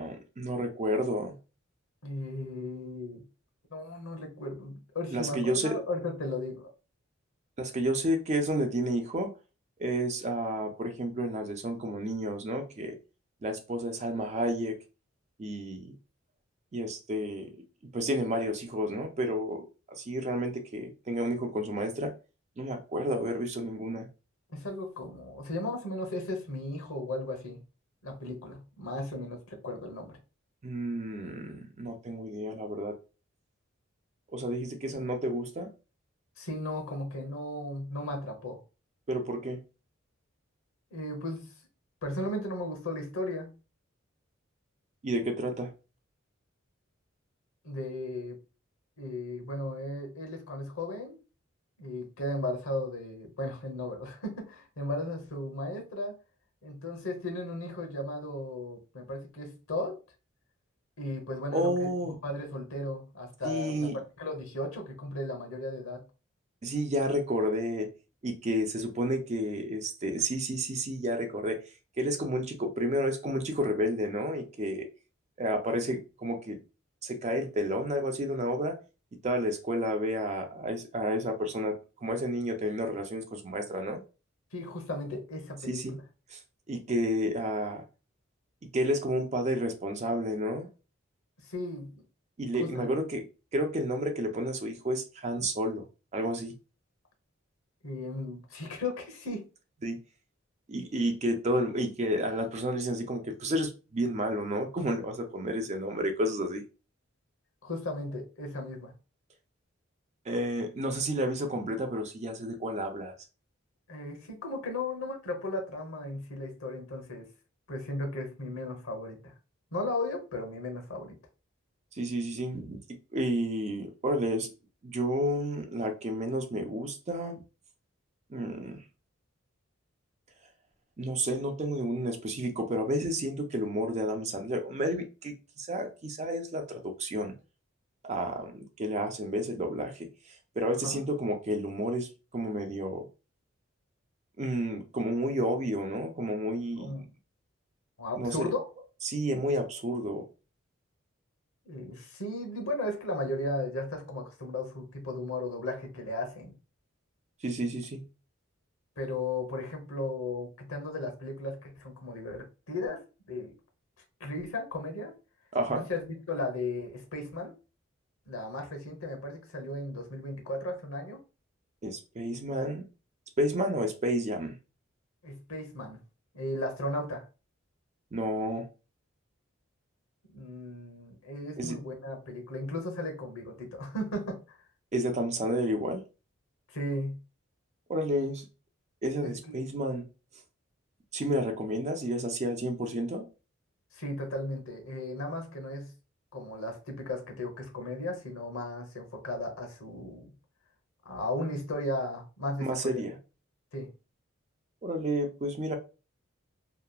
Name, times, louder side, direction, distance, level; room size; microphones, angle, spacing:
voice 1, 0.0-1.4 5.1-5.8 7.6-9.3 9.8-13.0 13.4-14.8 15.4-15.9 16.7-17.5 17.9-22.1 22.6-24.1 30.6-33.0 34.3-35.7 39.1-39.6 45.0-45.7 61.5-62.2 63.4-63.9 66.6-67.9 68.2-71.6 72.0-74.9 75.4-76.6 77.0-78.8 79.2-84.0 85.7-85.9 86.3-86.4 86.7-87.8 88.7-90.7 92.4-93.2 93.5-95.9 96.1-96.5 99.8-100.0 100.7-106.6 110.3-113.1 121.9-122.8 123.1-124.5 124.8-127.4 128.3-128.8 131.0-137.3 138.0-140.1 140.6-143.1 144.4-146.9 148.2-148.5 149.0-150.2 157.4-158.0 165.5-165.9 171.8-172.9 173.4-174.6 178.1-178.7 181.6-181.8 184.9-186.0 187.9-188.5 189.0-190.0 191.1-193.2 202.6-203.2 204.8-205.7, equal, 30° right, 0.4 m, -31 dB
voice 2, 2.0-3.2 3.7-6.7 24.5-27.6 28.0-30.2 36.4-38.6 40.9-41.5 42.0-43.5 47.6-48.4 49.0-51.2 51.8-56.1 56.6-60.0 61.0-66.0 84.5-86.0 91.4-91.9 92.5-92.9 97.8-99.4 107.6-108.9 113.9-117.3 117.7-119.3 119.7-121.2 140.8-141.0 146.8-147.1 148.0-148.6 151.6-156.5 159.0-163.5 164.2-165.1 165.7-167.5 168.3-171.2 175.2-176.0 176.3-177.2 180.3-184.6 186.7-187.2 189.2-189.5 193.9-195.9 196.3-200.3 201.0-203.0 203.7-203.9, left 1 dB, 90° left, 0.9 m, -36 dB
2.9 x 2.3 x 2.2 m
head